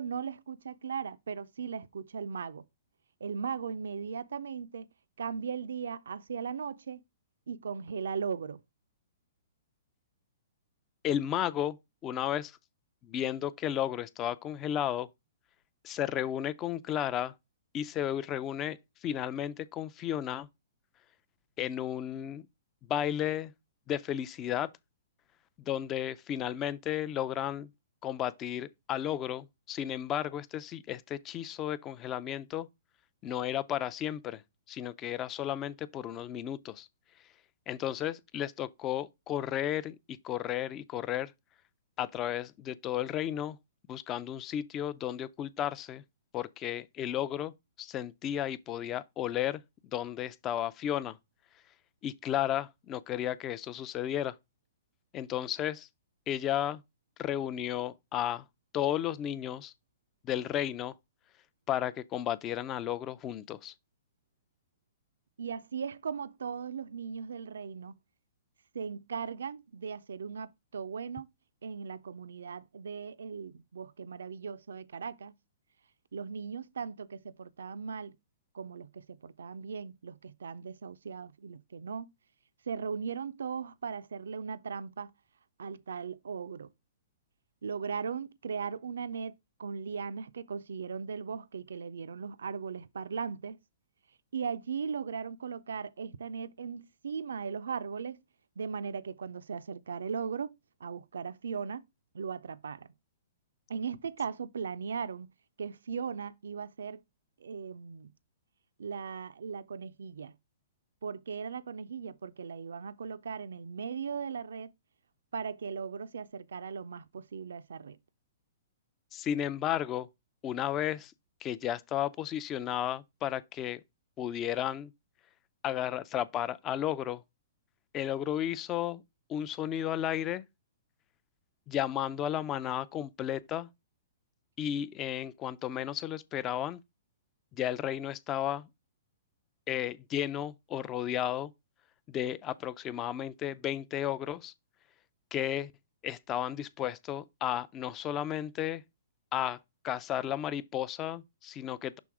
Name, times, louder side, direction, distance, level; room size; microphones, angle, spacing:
voice 1, 0.0-2.6 3.2-4.9 5.2-7.0 7.5-8.6 65.4-68.0 68.7-71.3 71.6-75.3 76.1-78.2 78.5-82.1 82.7-85.1 85.6-86.7 87.6-89.3 89.6-93.6 94.3-98.2 98.6-100.5 100.8-101.8 102.1-102.9 103.7-105.3 105.6-107.0 107.4-108.1 108.8-110.3 111.0-114.7 115.3-118.0, right 6 dB, 80° right, 0.4 m, -38 dB
voice 2, 11.0-11.8 12.0-12.6 13.0-15.1 15.8-17.3 17.7-20.5 21.6-22.4 22.9-23.5 23.9-24.7 25.7-27.7 28.0-32.7 33.2-34.4 34.7-36.9 37.7-41.3 42.0-43.6 43.9-46.0 46.3-47.5 47.8-49.6 49.9-51.2 52.0-54.4 55.1-55.9 56.3-56.8 57.2-58.4 58.7-59.7 60.2-60.9 61.7-63.7 119.1-120.1 120.4-121.1 121.4-123.8 124.2-124.9 125.6-127.2 127.9-129.0 129.3-130.4 131.7-133.7 134.6-136.8 137.6-138.7 139.7-141.5 142.1-144.5 145.3-145.7 146.0-148.8 149.3-149.6 149.8-152.0, left 11 dB, 25° left, 0.4 m, -33 dB
6.1 x 3.4 x 4.7 m
hypercardioid pair, 135°, 0 cm